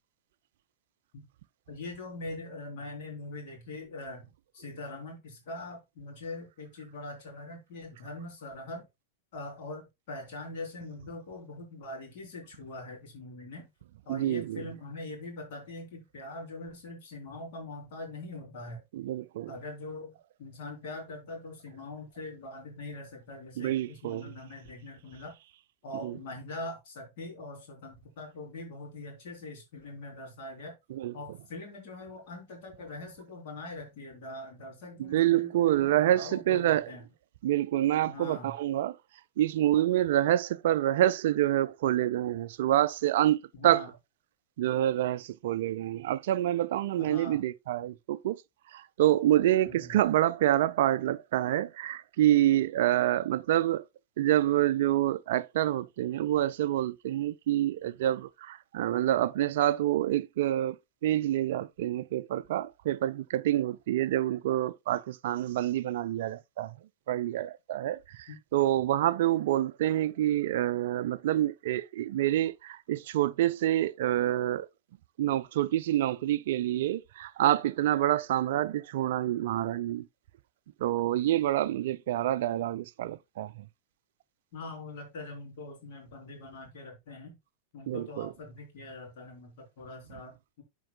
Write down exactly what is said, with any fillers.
ये जो मेरे अ, मैंने मूवी देखी अ, सीतारमन, इसका मुझे एक चीज बड़ा अच्छा लगा कि ये धर्म, सरहद अ, और पहचान जैसे मुद्दों को बहुत बारीकी से छुआ है इस मूवी ने। और जी ये जी। फिल्म हमें ये भी बताती है कि प्यार जो है सिर्फ सीमाओं का मोहताज नहीं होता है। बिल्कुल अगर जो इंसान प्यार करता है तो सीमाओं से बाधित नहीं रह सकता, जैसे इस बिल्कुल। मूवी में हमें देखने को मिला। और जी महिला शक्ति और स्वतंत्रता को भी बहुत ही अच्छे से इस फिल्म में दर्शाया गया। और बिल्कुल। फिल्म में जो है वो अंत तक रहस्य को बनाए रखती है, द- दर्शक जो है फिल्म को बिल्कुल एकदम रहस्य भावुक पे हो रह... जाते हैं। बिल्कुल, मैं आपको हाँ बताऊंगा। इस मूवी में रहस्य पर रहस्य जो है खोले गए हैं, शुरुआत से अंत तक हाँ जो है रहस्य खोले गए हैं। अच्छा मैं बताऊं ना, मैंने भी हाँ देखा है इसको कुछ। तो मुझे एक इसका बड़ा प्यारा पार्ट लगता है कि अ, मतलब जब जो एक्टर होते हैं वो ऐसे बोलते हैं कि जब अ, मतलब अपने साथ वो एक पेज ले जाते हैं, पेपर का, पेपर की कटिंग होती है जब उनको पाकिस्तान में बंदी बना लिया जाता है, पकड़ लिया जाता है। तो वहाँ पे वो बोलते हैं कि अ, मतलब ए, ए, मेरे इस छोटे से अ, नौ छोटी सी नौकरी के लिए आप इतना बड़ा साम्राज्य छोड़ना ही महारानी। तो ये बड़ा मुझे प्यारा डायलॉग इसका लगता है। हाँ, वो लगता है जब उनको उसमें बंदी बना के रखते हैं, उनको तो बिल्कुल ऑफर भी किया जाता है, मतलब थोड़ा सा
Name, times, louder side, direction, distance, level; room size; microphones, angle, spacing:
voice 1, 1.7-8.9 9.3-13.7 14.1-18.8 19.5-20.1 20.4-25.4 25.8-30.8 31.1-37.0 38.1-38.5 43.5-43.9 47.0-47.4 49.7-50.0 68.3-68.4 84.5-87.4 87.7-90.6, left 2 dB, 50° left, 3.5 m, -42 dB
voice 2, 14.1-14.6 18.9-19.5 23.6-24.3 26.0-26.2 30.9-31.1 35.0-36.9 37.4-39.0 39.4-43.9 44.6-48.4 48.7-53.8 54.2-60.8 61.0-66.8 67.1-74.7 75.2-80.1 80.8-83.6 87.9-88.3, right 13 dB, 55° right, 0.3 m, -27 dB
12.0 x 4.7 x 2.3 m
figure-of-eight pair, 90°, 0 cm